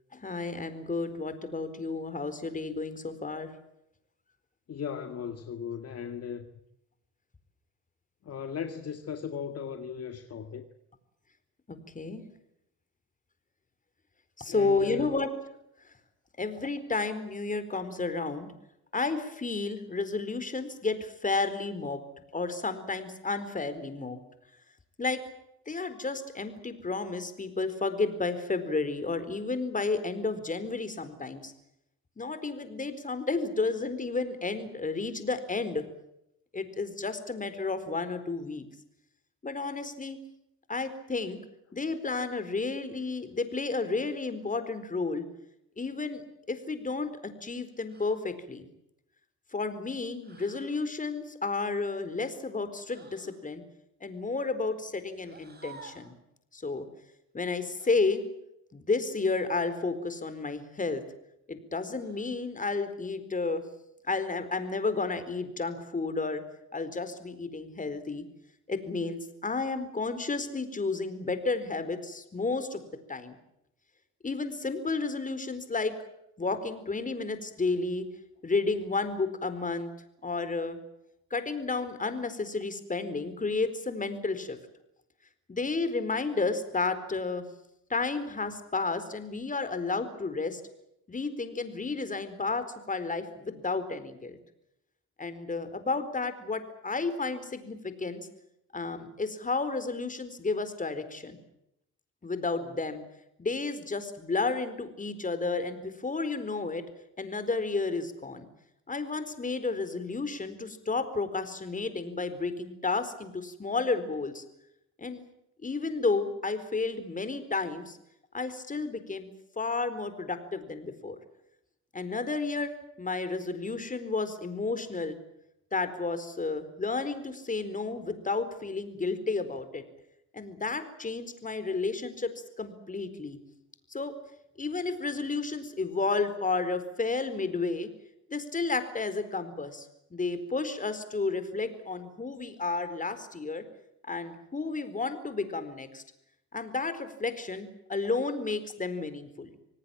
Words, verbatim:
Hi, I'm good. What about you? How's your day going so far? Yeah, I'm also good. And uh, uh, let's discuss about our New Year's topic. Okay. So, And you know uh, what? Every time New Year comes around, I feel resolutions get fairly mocked or sometimes unfairly mocked. Like they are just empty promise people forget by February or even by end of January sometimes. Not even they sometimes doesn't even end reach the end. It is just a matter of one or two weeks. But honestly, I think they plan a really they play a really important role even if we don't achieve them perfectly. For me, resolutions are uh, less about strict discipline and more about setting an intention. So, when I say this year I'll focus on my health, it doesn't mean I'll eat, uh, I'll, ne- I'm never gonna eat junk food or I'll just be eating healthy. It means I am consciously choosing better habits most of the time. Even simple resolutions like walking twenty minutes daily, reading one book a month, or uh, cutting down unnecessary spending creates a mental shift. They remind us that uh, time has passed and we are allowed to rest, rethink, and redesign parts of our life without any guilt. And uh, about that, what I find significant um, is how resolutions give us direction. Without them, days just blur into each other, and before you know it, another year is gone. I once made a resolution to stop procrastinating by breaking tasks into smaller goals, and even though I failed many times, I still became far more productive than before. Another year, my resolution was emotional, that was uh, learning to say no without feeling guilty about it. And that changed my relationships completely. So, even if resolutions evolve or uh, fail midway, they still act as a compass. They push us to reflect on who we are last year and who we want to become next. And that reflection alone makes them meaningful.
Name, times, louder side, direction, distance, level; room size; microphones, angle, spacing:
voice 1, 0.1-3.5 11.7-12.2 14.4-15.3 16.4-18.5 18.9-22.0 22.3-24.2 25.0-25.2 25.7-31.5 32.2-35.9 36.5-38.7 39.4-40.2 40.7-41.4 41.7-45.3 45.8-46.2 46.5-48.7 49.5-53.6 54.0-56.1 56.5-56.9 57.3-58.2 58.7-61.0 61.5-63.7 64.0-66.4 66.7-68.3 68.7-72.8 73.1-73.4 74.2-75.9 76.4-78.1 78.4-79.9 80.2-80.8 81.3-84.6 85.5-87.4 87.9-90.6 91.1-94.4 95.2-98.2 98.7-101.4 102.2-103.0 103.4-106.8 107.2-108.5 108.9-114.4 115.0-115.2 115.6-118.0 118.3-119.3 119.6-121.2 121.9-122.7 123.0-125.2 125.7-129.8 130.3-132.3 132.6-133.4 133.9-134.1 134.6-137.9 138.3-143.7 144.1-146.0 146.5-149.5, left 3 dB, 25° left, 4.3 m, -32 dB
voice 2, 4.7-6.5 8.3-10.6 14.4-15.1, left 7 dB, 55° left, 1.8 m, -37 dB
sound 1, 47.9-48.3 50.2-50.8 52.9-53.4 55.2-56.1 57.8-58.0 60.1-60.6 62.0-62.5, right 4 dB, 35° right, 7.5 m, -52 dB
26.5 x 18.5 x 9.0 m
cardioid pair, 90°, 30 cm